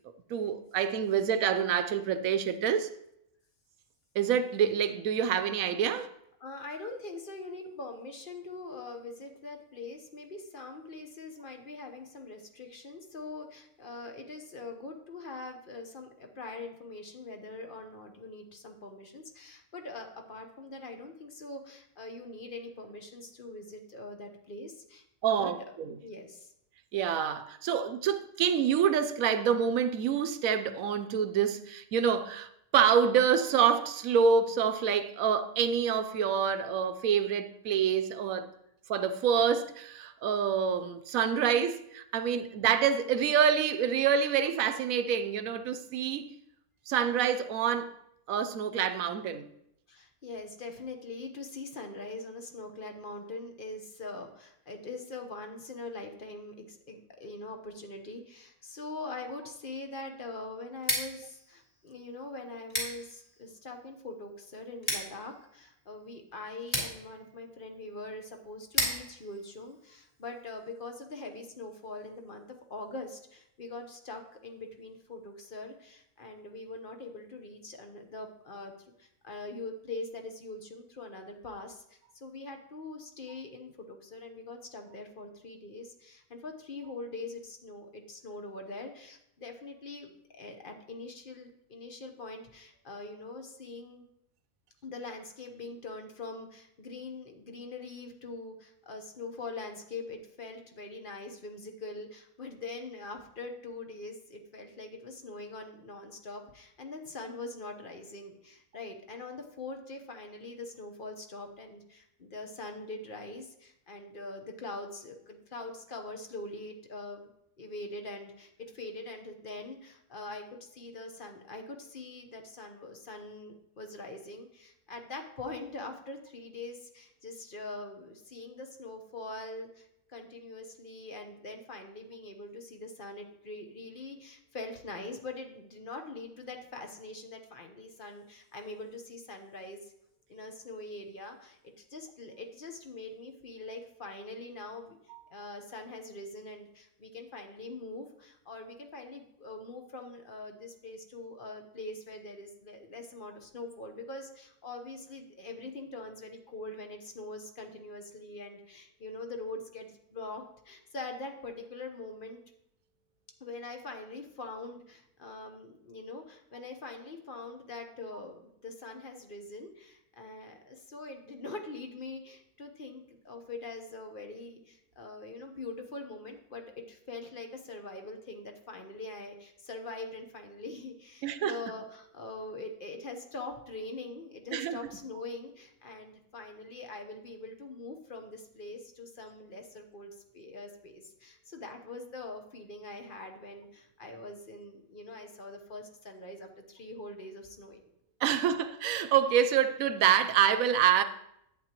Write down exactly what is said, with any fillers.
to, I think, visit Arunachal Pradesh it is. Is it li- like, do you have any idea? Uh, I don't think so. You need permission to uh, visit that place. Maybe some places might be having some restrictions. So uh, it is uh, good to have uh, some uh, prior information whether or not you need some permissions. But uh, apart from that, I don't think so. Uh, you need any permissions to visit uh, that place. But uh, Okay. yes. Yeah. So, so can you describe the moment you stepped onto this, you know, powder soft slopes of like uh, any of your uh, favorite place, or for the first um, sunrise? I mean, that is really, really very fascinating, you know, to see sunrise on a snow-clad mountain. Yes, definitely. To see sunrise on a snow-clad mountain is uh, it is a once in a lifetime ex- ex- you know opportunity. So I would say that uh, when I was you know when I was stuck in Fort Oxer in Ladakh, uh, we I and one of my friend we were supposed to reach Yulchung, but uh, because of the heavy snowfall in the month of August, we got stuck in between Fort Oxer, and we were not able to reach an- the uh, uh, you place that is Yulchung through another pass. So we had to stay in Futoksar and we got stuck there for three days. And for three whole days, it snow it snowed over there. Definitely, a- at initial initial point, uh, you know, seeing the landscape being turned from green greenery to a snowfall landscape, it felt very nice, whimsical. But then after two days it felt like it was snowing on non-stop, and then sun was not rising, right? And on the fourth day finally the snowfall stopped and the sun did rise, and uh, the clouds uh, clouds cover slowly, it uh, evaded and it faded, and then uh, I could see the sun I could see that sun was sun was rising at that point. After three days, just uh, seeing the snowfall continuously and then finally being able to see the sun, it re- really felt nice, but it did not lead to that fascination that finally sun I'm able to see sunrise in a snowy area. It just it just made me feel like finally now uh, sun has risen and we can finally move, or we can finally uh, move from uh, this place to a place where there is le- less amount of snowfall, because obviously everything turns very cold when it snows continuously, and you know the roads get blocked. So at that particular moment, when I finally found um you know when I finally found that uh, the sun has risen, uh, so it did not lead me to think of it as a very uh, you know beautiful moment, but it felt like a survival thing, that finally I survived, and finally the uh, it, it has stopped raining, it has stopped snowing, and finally I will be able to move from this place to some lesser cold spa- uh, space. So that was the feeling I had when I was in you know I saw the first sunrise after three whole days of snowing. Okay, so to that I will add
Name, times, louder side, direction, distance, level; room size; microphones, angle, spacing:
voice 1, 0.3-2.9 4.1-6.1 25.2-25.9 26.9-38.5 38.9-46.3 46.9-47.9 48.3-49.5 181.2-181.6 184.5-184.8 198.2-201.0, right 8 dB, 75° right, 1.0 m, -27 dB
voice 2, 6.4-25.5 26.0-26.5 49.9-78.7 79.0-94.1 94.8-117.3 117.6-139.9 140.3-145.0 145.3-162.4 163.4-197.8, left 2 dB, 40° left, 1.0 m, -43 dB
Scissors, 60.7-70.6, equal, 25° left, 2.6 m, -38 dB
11.0 x 8.7 x 2.9 m
omnidirectional pair, 1.5 m